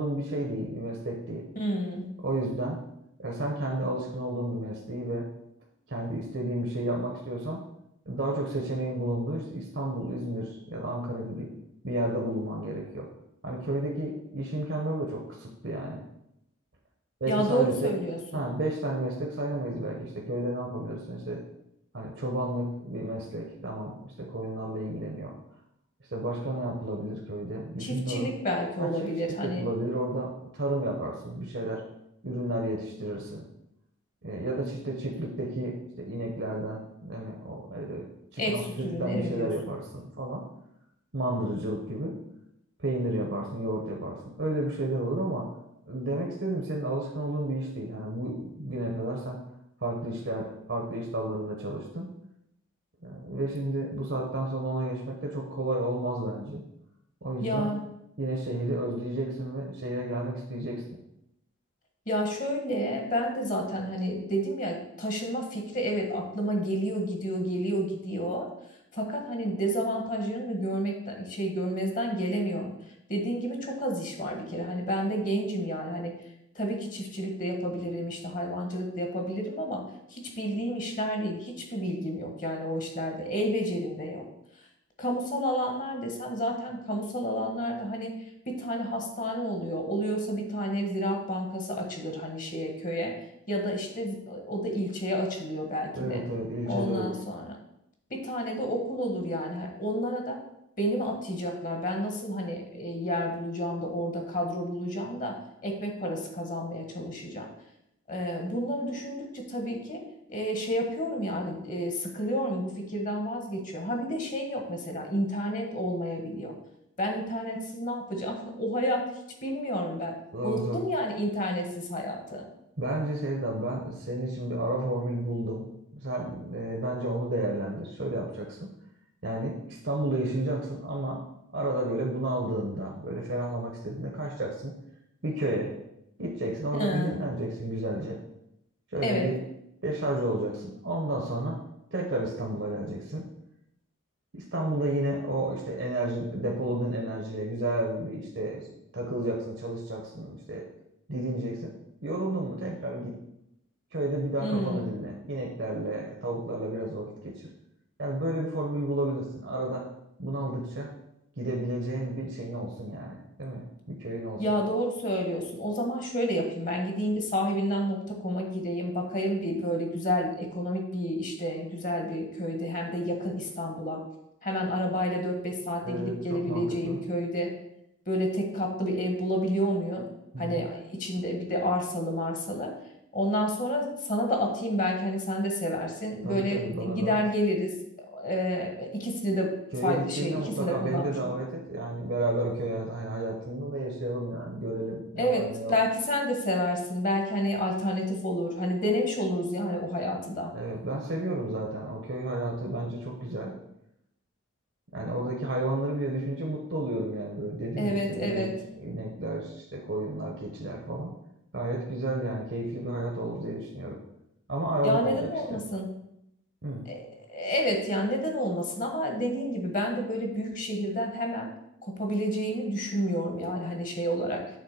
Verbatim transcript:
bir şey değil, bir meslek değil. Hımm. O yüzden, eee, sen kendi alışkın olduğun bir mesleği ve kendi istediğin bir şeyi yapmak istiyorsan daha çok seçeneğin bulunduğu, işte, İstanbul, İzmir ya da Ankara gibi bir yerde bulunman gerekiyor. Hani, köydeki iş imkânları da çok kısıtlı yani. Belki Ya, doğru sadece söylüyorsun. ha, beş tane meslek sayamayız belki. İşte, köyde ne yapabilirsin? İşte, hani, çobanlık bir meslek, tamam, işte, koyunlarla ilgileniyor. İşte, başka ne yapılabilir köyde? Bütün tarım Çiftçilik belki Ha, olabilir, çiftçilik hani. yapılabilir. Orada tarım yaparsın, bir şeyler, ürünler yetiştirirsin. Eee, ya da, işte, çiftlikteki, işte, ineklerden, değil mi, o, eee, Et çıkan süt sütten bir ürünleri şeyler diyorsun. yaparsın falan. Mandırıcılık gibi. Peynir yaparsın, yoğurt yaparsın. Öyle bir şeyler olur ama demek istediğim senin alışkın olduğun bir iş değil. Hani, bugüne kadar sen farklı işler, farklı iş dallarında çalıştın, eee, ve şimdi bu saatten sonra ona geçmek de çok kolay olmaz bence. O yüzden Ya yine şehri özleyeceksin ve şehre gelmek isteyeceksin. Ya, şöyle, ben de zaten, hani, dedim ya, taşınma fikri evet, aklıma geliyor, gidiyor, geliyor, gidiyor. Fakat, hani, dezavantajlarını da görmekten şey, görmezden gelemiyorum. Dediğin gibi çok az iş var bir kere. Hani, ben de gencim yani, hani, tabii ki çiftçilik de yapabilirim, işte, hayvancılık da yapabilirim ama hiç bildiğim işler değil. Hiçbir bilgim yok yani o işlerde. El becerim de yok. Kamusal alanlar desem zaten kamusal alanlarda, hani, bir tane hastane oluyor. Oluyorsa bir tane Ziraat Bankası açılır, hani, şeye, köye ya da, işte, z o da ilçeye açılıyor belki Evet, de. evet, ilçede Ondan olur. sonra bir tane de okul olur yani. Hani, onlara da beni mi atayacaklar? Ben nasıl, hani, eee, yer bulacağım da orada kadro bulacağım da ekmek parası kazanmaya çalışacağım? Eee, bunları düşündükçe tabii ki, eee, şey yapıyorum yani, eee, sıkılıyorum, bu fikirden vazgeçiyorum. Ha, bir de şey yok mesela, internet olmayabiliyor. Ben internetsiz ne yapacağım? O hayatı hiç bilmiyorum ben. Doğru, Unuttum doğru. yani internetsiz hayatı. Bence şeyden, ben senin için bir ara formül buldum. Sen, eee, bence onu değerlendir. Şöyle yapacaksın. Yani İstanbul'da yaşayacaksın ama arada böyle bunaldığında, böyle ferahlamak istediğinde kaçacaksın bir köye. Gideceksin, orada bir Hıı. dinleneceksin güzelce. Şöyle bir Evet. deşarj olacaksın. Ondan sonra tekrar İstanbul'a geleceksin. İstanbul'da yine o, işte, enerjin, depoladığın enerjiyle güzel bir, işte, takılacaksın, çalışacaksın, işte, didineceksin. Yoruldun mu tekrar git. Köyde bir daha kafanı Hımm. dinle. İneklerle, tavuklarla biraz vakit geçir. Yani böyle bir formül bulabilirsin. Arada bunaldıkça gidebileceğin bir şeyin olsun yani, değil mi? Bir köyün olsun. Ya, doğru söylüyorsun. O zaman şöyle yapayım, ben gideyim bir sahibinden nokta com'a gireyim, bakayım bir böyle güzel, ekonomik bir, işte, güzel bir köyde hem de yakın İstanbul'a. Hemen arabayla dört beş saatte gidip Evet, çok gelebileceğim mantıklı. köyde böyle tek katlı bir ev bulabiliyor muyum? Hı Hani, hı. içinde bir de arsalı marsalı. Ondan sonra sana da atayım belki, hani, sen de seversin. Tabii, Böyle tabii, bana da gider at. geliriz. Eee, ikisini de Köye fay şey, gittiğinde ikisini de mutlaka beni de kullanmış oluruz. davet et. Yani beraber köy hayatı hayatını da yaşayalım yani. Görelim ne var Evet, ne yok. belki sen de seversin. Belki, hani, alternatif olur. Hani, denemiş oluruz yani o hayatı da. Evet, ben seviyorum zaten. O köy hayatı bence çok güzel. Yani oradaki hayvanları bile düşününce mutlu oluyorum yani. Böyle dediğin gibi Evet, işte inek, evet. inekler, işte koyunlar, keçiler falan. Gayet güzel yani keyifli bir hayat olur diye düşünüyorum. Ama Ya, aralık neden olacak işte. olmasın? Hı. Eee, evet, yani, neden olmasın ama dediğin gibi ben de böyle büyük şehirden hemen kopabileceğimi düşünmüyorum yani, hani, şey olarak.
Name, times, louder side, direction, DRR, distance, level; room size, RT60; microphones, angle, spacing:
voice 1, 0.0-1.4 2.2-2.8 3.2-5.3 5.9-7.6 8.1-11.5 11.8-13.1 13.4-16.0 17.2-17.9 18.3-21.4 21.9-25.3 26.1-28.3 28.8-31.8 32.2-33.4 34.2-40.4 41.1-42.2 42.8-45.5 45.9-49.4 49.8-52.1 53.0-56.6 57.2-57.7 58.2-60.8 95.9-97.2 120.3-120.8 122.8-125.6 125.9-128.7 129.2-131.2 131.5-134.7 135.2-135.7 136.2-138.2 138.9-139.4 139.8-141.6 141.9-143.3 144.3-148.6 148.9-150.6 151.1-151.7 152.0-153.1 153.9-157.3 158.0-159.8 160.2-160.9 161.4-164.4 175.8-177.0 180.3-180.7 186.2-187.2 189.7-195.7 200.5-203.5 204.9-208.5 208.8-211.1 211.5-214.0 214.5-215.3 216.6-216.9, right 1 dB, 65° right, -1 dB, 1.0 m, -32 dB
voice 2, 1.5-2.1 17.3-18.4 27.8-29.7 38.4-38.5 38.8-39.5 57.4-57.8 62.1-68.5 68.9-72.7 73.1-76.1 76.5-79.8 80.1-84.2 85.0-88.1 88.6-93.1 93.5-96.2 96.7-97.6 98.1-100.4 100.8-105.3 105.6-107.5 108.1-110.0 110.3-116.5 117.0-119.0 119.4-120.1 120.4-122.4 136.7-137.2 139.0-139.3 154.4-154.9 164.4-174.0 174.4-177.5 178.1-180.1 180.4-182.7 183.1-187.7 188.1-189.5 189.8-191.4 195.2-200.5 207.8-208.5 214.8-215.9 216.8-217.0 217.3-221.5 221.8-224.4, equal, 40° left, 2 dB, 1.5 m, -30 dB
8.4 x 3.7 x 6.6 m, 0.81 s
head